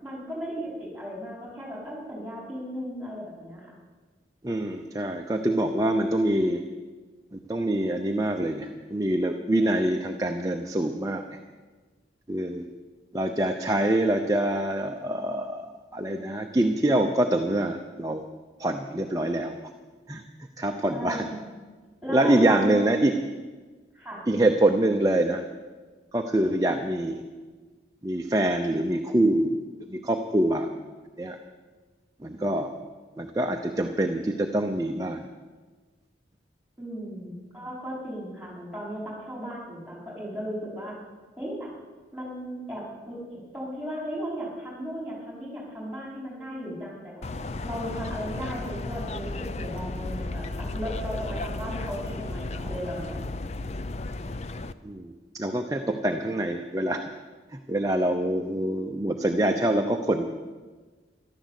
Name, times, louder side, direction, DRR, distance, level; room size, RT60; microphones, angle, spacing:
voice 1, 0.0-3.7 20.9-21.3 22.0-22.8 23.9-24.2 36.8-41.0 41.4-41.7 42.1-47.3 47.6-53.2, equal, 5° right, -3 dB, 5.0 m, -36 dB
voice 2, 4.4-6.6 7.3-11.4 12.3-12.6 13.1-18.2 18.6-19.6 20.1-20.2 20.6-21.3 22.1-23.1 24.3-25.4 26.1-27.2 28.0-29.6 29.9-30.7 31.2-31.4 32.2-32.7 33.2-35.2 54.8-57.1 57.5-60.3, right 1 dB, 20° right, 3 dB, 0.7 m, -25 dB
sound 1, 47.2-54.7, left 2 dB, 35° left, 0.5 m, -34 dB
14.5 x 11.5 x 8.2 m, 1.3 s
head